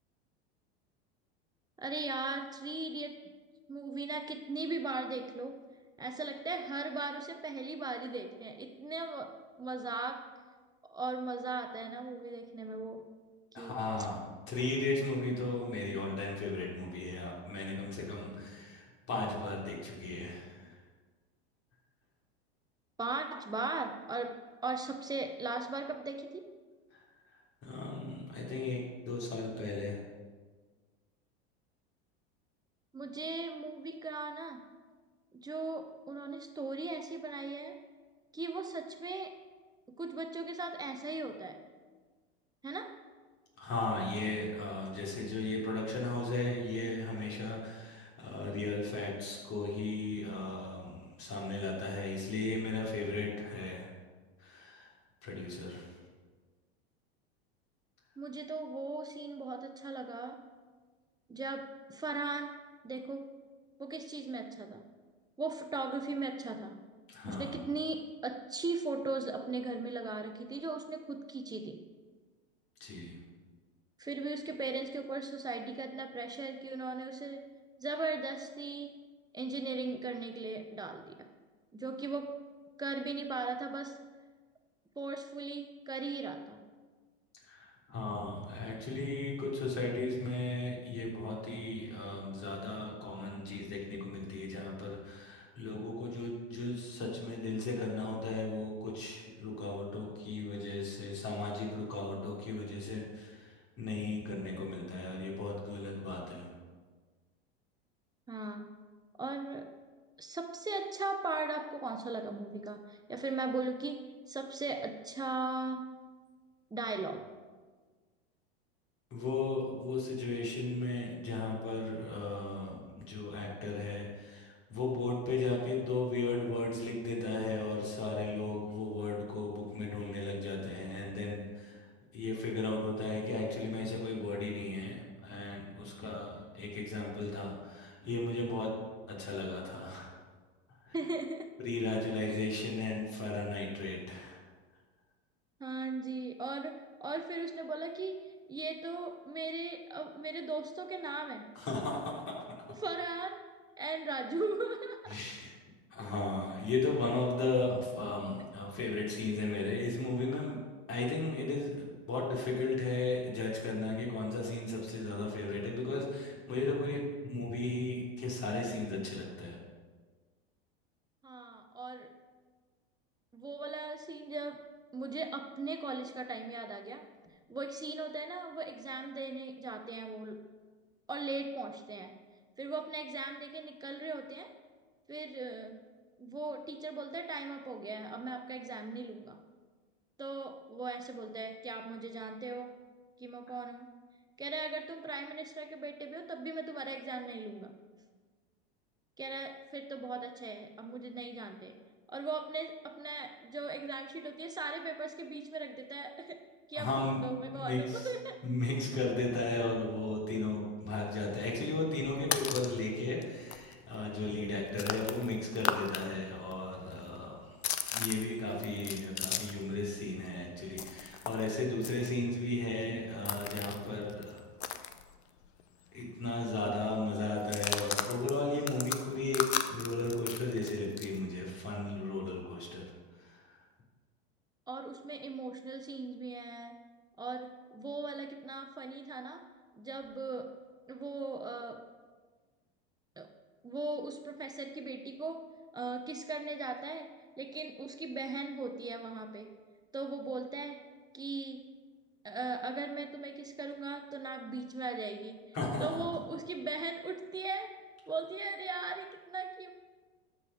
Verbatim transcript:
अरे यार, three idiot movie ना कितनी भी बार देख लो, ऐसा लगता है हर बार उसे पहली बार ही देख रहे हैं। इतने म- मजाक और मजा आता है ना मूवी देखने में वो, कि हाँ, थ्री इडियट्स मूवी तो मेरी ऑल टाइम फेवरेट मूवी है यार। मैंने कम से कम पांच बार देख चुकी है। पांच बार? और और सबसे लास्ट बार कब देखी थी? आई थिंक एक दो साल पहले। मुझे मूवी का ना, जो उन्होंने स्टोरी ऐसी बनाई है कि वो सच में कुछ बच्चों के साथ ऐसा ही होता है है ना? हाँ, ये अ, जैसे जो ये प्रोडक्शन हाउस है, ये हमेशा रियल फैक्ट्स को ही अ, सामने लाता है, इसलिए ये मेरा फेवरेट है प्रोड्यूसर। मुझे तो वो सीन बहुत अच्छा लगा जब फरहान, देखो, वो किस चीज में अच्छा था? वो फोटोग्राफी में अच्छा था। उसने हाँ, कितनी अच्छी फोटोज अपने घर में लगा रखी थी जो उसने खुद खींची थी। जी। फिर भी उसके पेरेंट्स के ऊपर सोसाइटी का इतना प्रेशर कि उन्होंने उसे जबरदस्ती इंजीनियरिंग करने के लिए डाल दिया, जो कि वो कर भी नहीं पा रहा था, बस फोर्सफुली कर ही रहा था। हाँ, एक्चुअली कुछ सोसाइटीज़ में ये बहुत ही अ, ज़्यादा कॉमन चीज़ देखने को मिलती है, जहाँ पर लोगों को जो जो सच में दिल से करना होता है, वो कुछ रुकावटों की वजह से, सामाजिक रुकावटों की वजह से नहीं करने को मिलता है, और ये बहुत गलत बात है। हाँ। और सबसे अच्छा पार्ट आपको कौन सा लगा मूवी का? या फिर मैं बोलूँ कि सबसे अच्छा डायलॉग? वो वो सिचुएशन में जहाँ पर अ, जो एक्टर है, वो बोर्ड पे जाके दो वियर्ड वर्ड्स लिख देता है, और सारे लोग वो वर्ड को बुक में ढूंढने लग जाते हैं, एंड देन ये फिगर आउट होता है कि एक्चुअली में ऐसा कोई वर्ड ही नहीं है। एंड उसका एक एग्जांपल था, ये मुझे बहुत अच्छा लगा था। Pre राजुलाइजेशन and फेरानाइट्रेट। हाँ जी। और और फिर उसने बोला कि ये तो मेरे अ, मेरे दोस्तों के नाम है, फरहान एंड राजू। हाँ, ये तो one of the favourite scenes है मेरे इस मूवी में। आई थिंक इट इज़ बहुत डिफिकल्ट है जज करना कि कौन सा सीन सबसे ज़्यादा फेवरेट है, बिकॉज मुझे तो पूरी मूवी के सारे सीन्स अच्छे लगते हैं। हाँ। और वो वाला सीन जब मुझे अपने कॉलेज का टाइम याद आ गया। वो एक सीन होता है ना, वो एग्जाम देने जाते हैं वो और लेट पहुंचते हैं। फिर वो अपना एग्जाम देके निकल रहे होते हैं। फिर अ, वो टीचर बोलता है टाइम अप हो गया है, अब मैं आपका एग्जाम नहीं लूंगा। तो वो ऐसे बोलता है, क्या आप मुझे जानते हो कि मैं कौन हूँ? कह रहा है, अगर तुम प्राइम मिनिस्टर के बेटे भी हो तब भी मैं तुम्हारा एग्जाम नहीं लूंगा। कह रहा है, फिर तो बहुत अच्छा है, अब मुझे नहीं जानते। और वो अपने अपना जो एग्जाम शीट होती है सारे पेपर्स के बीच में रख देता है कि अब ढूंढ हम लो मैं कौन हूँ। मिक्स मिक्स कर देता है, और वो तीनों भाग जाते हैं। एक्चुअली वो तीनों के पेपर्स लेके अ, जो लीड एक्टर है वो मिक्स कर देता है, और अ, ये भी काफ़ी काफ़ी ह्यूमरस सीन है एक्चुअली। और ऐसे दूसरे सीन्स भी हैं अ, जहाँ पर इतना ज़्यादा मज़ा आता है, और ओवरऑल ये मूवी पूरी एक रोलर कोस्टर जैसी लगती है मुझे, फन रोलर कोस्टर। और उसमें इमोशनल सीन्स भी हैं। और वो वाला कितना फनी था ना, जब वो अ, वो उस प्रोफेसर की बेटी को किस करने जाता है, लेकिन उसकी बहन होती है वहां पे। तो वो बोलता है कि अ, अगर मैं तुम्हें किस करूंगा तो नाक बीच में आ जाएगी। तो वो उसकी बहन उठती है, बोलती है, अरे यार ये कितना क्यूट।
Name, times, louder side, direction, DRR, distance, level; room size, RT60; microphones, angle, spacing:
voice 1, 1.8-3.2 3.7-5.6 6.0-10.3 10.9-13.1 13.5-13.7 23.0-26.5 32.9-34.6 35.3-37.8 38.3-39.3 39.9-41.6 42.6-43.0 58.2-60.4 61.3-63.3 63.8-64.9 65.4-66.8 67.2-71.9 74.0-77.5 77.8-79.0 79.3-81.3 81.7-82.4 82.8-84.0 85.0-86.6 108.3-108.7 109.2-109.7 110.2-115.9 116.7-117.3 140.9-141.5 142.2-142.5 145.6-151.5 152.8-153.4 153.8-155.2 171.2-172.1 173.3-174.7 174.9-177.0 177.5-180.5 181.1-182.2 182.6-184.5 185.1-185.8 186.2-189.4 190.2-192.7 193.2-193.9 194.4-197.8 199.2-201.8 202.1-208.4 234.7-236.8 237.2-239.5 239.8-240.5 240.9-241.8 243.2-243.3 243.6-245.5 245.7-247.1 247.4-249.5 249.9-250.8 251.1-251.6 252.2-257.7 258.1-259.7, right 3 dB, 10° right, 7 dB, 0.7 m, -39 dB
voice 2, 13.5-20.8 26.9-27.0 27.6-30.0 43.6-53.9 54.4-54.9 55.2-56.0 67.1-67.6 72.8-73.2 87.3-106.5 119.1-138.7 139.1-140.1 140.8-141.0 141.6-144.4 151.5-152.7 155.1-155.5 155.9-160.6 160.9-169.6 206.7-207.2 207.5-208.1 208.4-217.6 217.9-224.4 225.9-233.6 255.5-256.0, left 3 dB, 45° left, -2 dB, 3.4 m, -36 dB
sound 1, 212.0-212.8 213.2-213.3 213.5-216.0 216.3-219.7 220.0-225.6 225.9-226.0 226.3-226.6 227.4-231.2, left 9 dB, 85° left, 0.7 m, -37 dB
12.5 x 5.4 x 4.9 m, 1.4 s
hypercardioid pair, 100°, 32 cm